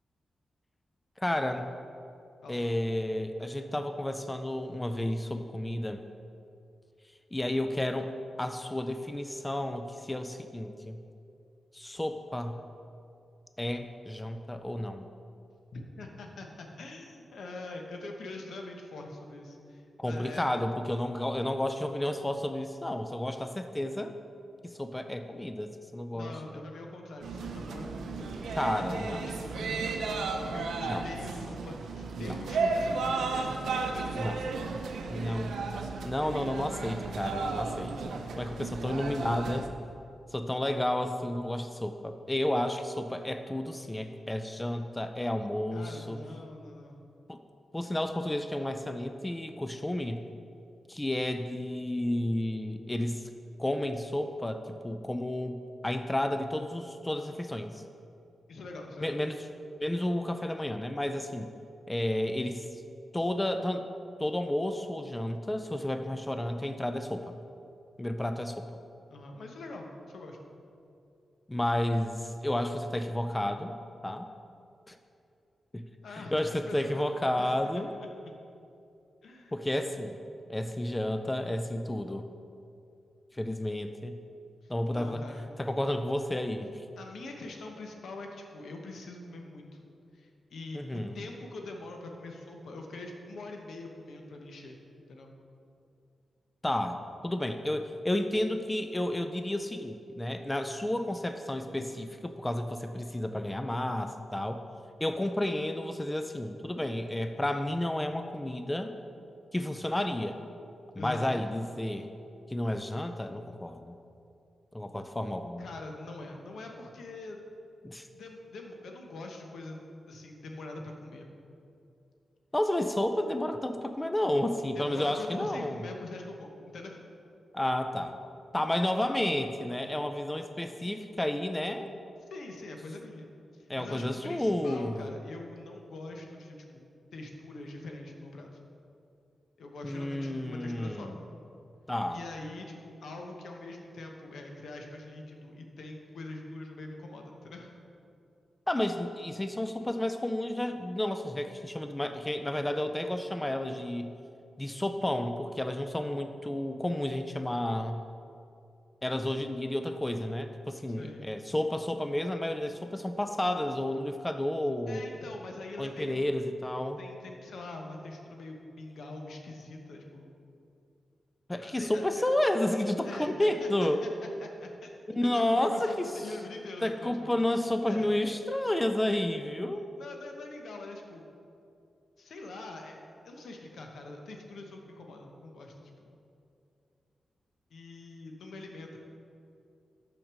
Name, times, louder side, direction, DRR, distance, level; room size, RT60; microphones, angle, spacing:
voice 1, 1.2-1.7 2.5-6.0 7.3-8.1 8.4-11.0 11.7-12.6 13.6-15.1 20.0-24.1 24.6-26.3 28.6-29.2 30.8-31.0 32.2-32.4 34.1-34.4 35.1-35.5 36.0-38.0 38.4-39.7 40.3-46.2 47.3-47.4 47.7-50.2 50.9-53.3 53.6-57.8 59.0-59.4 59.8-61.5 61.9-62.8 63.1-63.8 64.2-67.3 68.0-68.6 71.5-73.8 74.0-74.3 74.9-75.0 75.7-75.8 76.1-77.9 79.5-80.2 80.5-82.3 83.3-84.2 84.7-85.2 85.6-86.8 90.7-91.2 96.6-97.0 97.2-104.6 105.0-108.9 109.5-110.4 110.9-112.1 112.5-114.0 114.7-115.6 117.8-118.1 122.5-125.8 127.5-128.2 128.5-131.9 133.7-135.1 139.8-141.2 141.9-142.2 148.7-154.1 154.6-158.0 159.0-165.0 165.8-167.0 171.5-174.0 175.1-176.1 176.8-179.8, left 1 dB, 15° left, 7 dB, 0.4 m, -31 dB
voice 2, 15.7-20.5 26.1-34.1 36.1-36.3 36.7-37.3 38.2-38.5 45.7-47.0 58.5-59.2 69.1-70.4 76.0-77.0 77.4-78.1 79.2-79.5 84.6-85.4 87.0-94.8 95.1-95.3 111.0-111.3 115.6-117.4 118.1-121.3 124.7-127.1 132.3-133.3 133.5-136.8 137.1-138.6 139.6-141.1 142.1-147.8 160.9-161.3 164.9-166.3 167.0-170.3 171.6-172.2 173.0-174.9 175.2-177.3 177.8-178.1 180.0-181.2 182.2-183.0 183.2-186.1 187.7-189.0, left 2 dB, 80° left, 2 dB, 0.9 m, -44 dB
sound 1, 27.2-39.7, right 4 dB, 85° right, 0.5 m, -34 dB
6.0 x 5.2 x 6.1 m, 2.5 s
cardioid pair, 75°, 0 cm